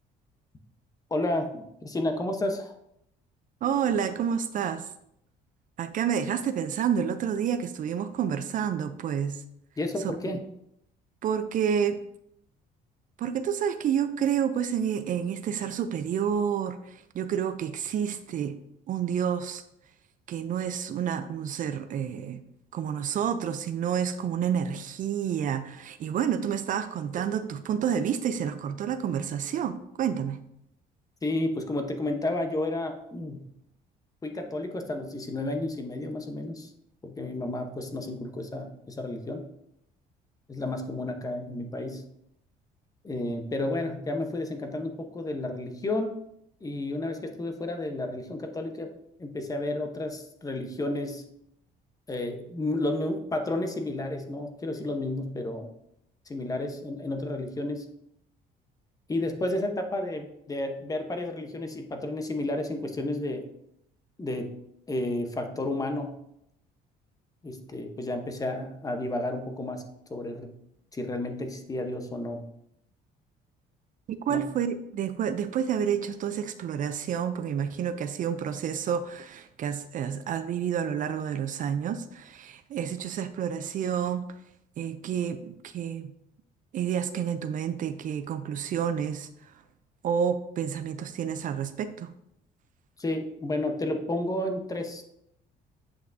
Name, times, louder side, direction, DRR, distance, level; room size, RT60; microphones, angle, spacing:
voice 1, 1.1-2.7 9.8-10.4 31.2-33.4 34.2-36.7 37.0-39.4 40.5-42.0 43.0-46.1 46.6-48.9 49.2-51.2 52.1-55.7 56.3-57.8 59.1-63.5 64.2-64.5 64.9-66.2 67.4-69.8 70.1-70.5 70.9-72.4 74.3-74.5 93.0-95.0, left 1 dB, 20° left, 5 dB, 0.9 m, -31 dB
voice 2, 3.6-4.9 5.8-9.4 10.0-10.1 11.2-12.0 13.2-18.6 18.9-19.6 20.3-22.4 22.7-30.4 74.1-84.3 84.8-86.1 86.7-89.6 90.0-92.1, right 8 dB, 50° right, 10 dB, 0.5 m, -29 dB
7.9 x 5.8 x 2.6 m, 0.77 s
cardioid pair, 110°, 17 cm